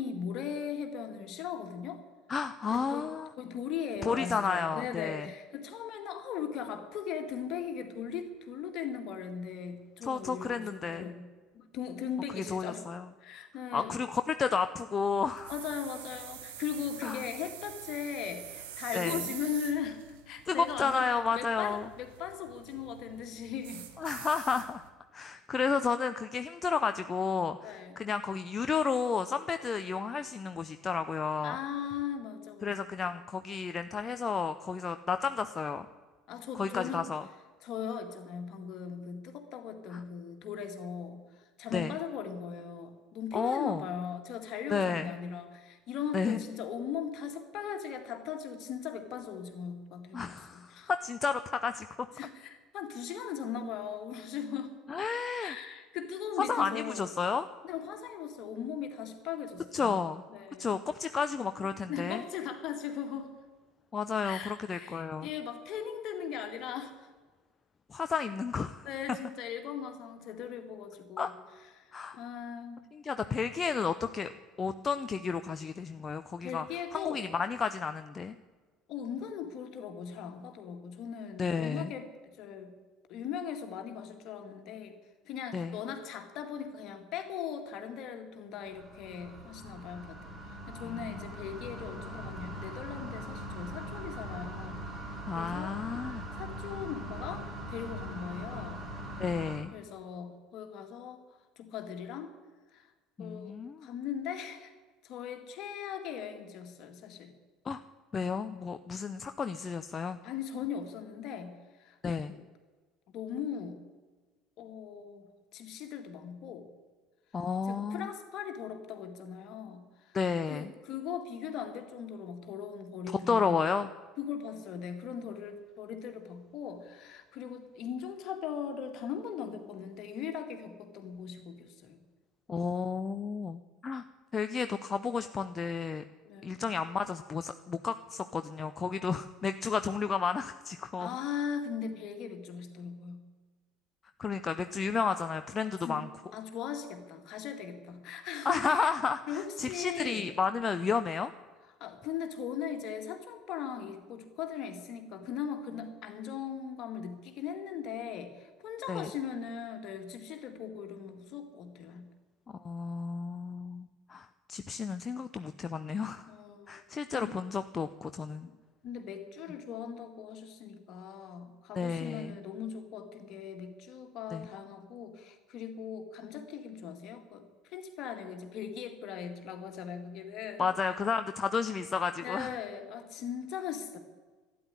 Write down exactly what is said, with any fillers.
이 모래해변을 싫어하거든요. 근데 거기 아, 거기 돌이에요, 사실. 돌이잖아요. 네. 네네. 근데 처음에는 아, 왜 이렇게 아프게 등백이게 돌리 돌로 돼 있는 거 알았는데 저, 저도 저 그랬는데, 몰랐어요. 동, 어, 그게 등백이시죠? 좋으셨어요. 아, 네. 그리고 걸을 때도 아프고, 맞아요, 맞아요. 그리고 그게 햇볕에 네. 달궈지면은 제가 뜨겁잖아요. 완전 맥반, 맞아요. 맥반석 오징어가 된 듯이. 그래서 저는 그게 힘들어가지고, 네. 그냥 거기 유료로 선베드 이용할 수 있는 곳이 있더라고요. 아, 맞아, 그래서 맞아. 그냥 거기 렌탈해서 거기서 낮잠 잤어요. 아, 저, 거기까지 저는, 가서. 저요, 있잖아요. 방금 그 뜨겁다고 했던 그 돌에서 잘못 네. 빠져버린 거예요. 너무 피곤했나 어, 봐요. 제가 자려고 잔 게 네. 아니라. 일어났더니 네. 진짜 온몸 다 새빨개지게 다 타지고 진짜 맥반석 오징어가 돼버렸어요. 진짜로 타가지고. 한 두 시간은 잤나 봐요. 그래가지고 그 뜨거운 화상 안 밑에서. 입으셨어요? 근데 화상 입었어요. 온몸이 다 시빨개졌어요. 그쵸. 네. 그쵸. 껍질 까지고 막 그럴 네, 텐데. 껍질 닦아지고. 맞아요. 그렇게 될 거예요. 이게 막 태닝 되는 게 아니라, 화상 입는 거. 네, 진짜 일본 가서 제대로 입어가지고. 아, 신기하다. 벨기에는 어떻게, 어떤 계기로 가시게 되신 거예요? 거기가 벨기에도 한국인이 많이 가진 않은데. 어, 은근히 그렇더라고요. 잘 안 가더라고요. 저는 네. 워낙에 이제 유명해서 많이 가실 줄 알았는데, 그냥 네. 워낙 작다 보니까 그냥 빼고 다른 데를 돈다 이렇게 하시나 봐요, 다들. 저는 이제 벨기에를 엄청 가봤냐면 네덜란드에 사실 저희 사촌이 살아요. 그래서 아, 사촌 오빠가 데리고 간 거예요. 네. 그래서 거기 가서 조카들이랑 어, 음. 갔는데 저의 최악의 여행지였어요, 사실. 어, 왜요? 뭐, 무슨 사건 있으셨어요? 아니, 전혀 없었는데 네. 너무 어, 집시들도 많고, 제가 어, 프랑스 파리 더럽다고 했잖아요. 네. 그 그거 비교도 안 될 정도로 막 더러운 더 거리들을 더러워요? 그걸 봤어요. 네, 그런 거리를 거리들을 봤고, 그리고 인종차별을 단 한 번도 안 겪었는데 유일하게 겪었던 곳이 거기였어요. 어, 벨기에도 가보고 싶었는데 네. 일정이 안 맞아서 못, 사- 못 갔었거든요. 거기도 맥주가 종류가 많아가지고. 아, 근데 벨기에 맥주 맛있더라고요. 그러니까 맥주 유명하잖아요. 브랜드도 진, 많고. 아, 좋아하시겠다. 가셔야 되겠다. 그리고 집시들이 혹시, 많으면 위험해요? 아, 근데 저는 이제 사촌 오빠랑 있고 조카들이랑 있으니까 그나마 그 안정감을 느끼긴 했는데, 혼자 네. 가시면은 네, 집시들 보고 이러면 무서울 것 같아요. 어, 집시는 생각도 못 해봤네요. 어, 실제로 본 근- 적도 없고, 저는. 근데 맥주를 좋아한다고 하셨으니까 가보시면은 네, 너무 좋을 것 같은 게 맥주가 네. 다양하고, 그리고 감자튀김 좋아하세요? 그 프렌치 프라이 아니고 이제 벨기에 프라이라고 하잖아요, 거기는. 맞아요. 그 사람들 자존심이 있어가지고. 네, 아 진짜 맛있어.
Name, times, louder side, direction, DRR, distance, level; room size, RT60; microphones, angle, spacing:
voice 1, 0.0-2.0 2.7-3.1 3.4-11.2 11.5-12.8 13.2-14.0 15.5-20.0 20.3-21.0 21.3-23.9 27.6-28.0 31.4-33.2 36.3-37.1 37.6-41.2 41.6-50.9 52.2-54.7 55.4-57.1 57.6-60.0 60.3-60.8 61.9-63.3 64.2-67.1 68.9-71.4 71.8-71.9 72.1-72.9 76.4-77.2 78.9-82.1 82.4-82.7 83.1-84.9 85.3-98.8 99.7-101.2 101.6-102.3 102.7-102.9 103.2-104.7 105.0-107.3 110.2-111.5 111.8-112.0 112.3-112.5 113.1-113.8 114.6-116.7 117.6-120.2 120.5-123.6 124.2-132.0 136.2-136.6 141.0-143.2 145.6-146.0 146.3-148.9 149.3-150.3 151.8-162.1 166.3-166.8 167.1-167.3 168.5-168.6 168.8-180.7 182.2-184.0, left 8 dB, 55° left, 6 dB, 2.0 m, -39 dB
voice 2, 2.3-3.3 4.0-5.3 10.0-11.1 12.3-13.1 13.7-15.5 17.0-17.2 18.9-19.3 20.5-21.9 24.0-24.8 25.1-31.6 32.6-35.9 36.5-37.2 39.9-40.0 41.7-41.9 43.3-43.8 44.7-45.1 46.1-46.4 50.1-51.9 54.9-55.5 56.4-57.5 59.7-60.2 60.6-62.2 63.9-65.3 67.9-68.9 71.2-71.3 71.9-72.2 72.9-74.3 74.6-76.6 76.9-78.3 81.4-81.9 85.5-85.8 90.7-91.3 95.3-96.2 99.2-99.7 103.2-103.9 107.6-107.8 108.1-110.2 112.0-112.3 117.3-118.1 120.1-120.7 123.3-123.9 132.5-134.0 134.3-136.0 136.4-141.2 144.2-146.1 148.4-151.3 158.9-159.1 162.6-166.3 166.7-168.5 171.7-172.4 174.3-174.5 180.6-182.5, left 5 dB, 30° left, 9 dB, 0.6 m, -32 dB
sound 1, 15.3-24.9, right 10 dB, 75° right, 1.3 m, -45 dB
sound 2, 88.6-99.6, right 1 dB, 35° right, 4.4 m, -41 dB
12.5 x 10.5 x 9.6 m, 1.4 s
figure-of-eight pair, 65°, 0 cm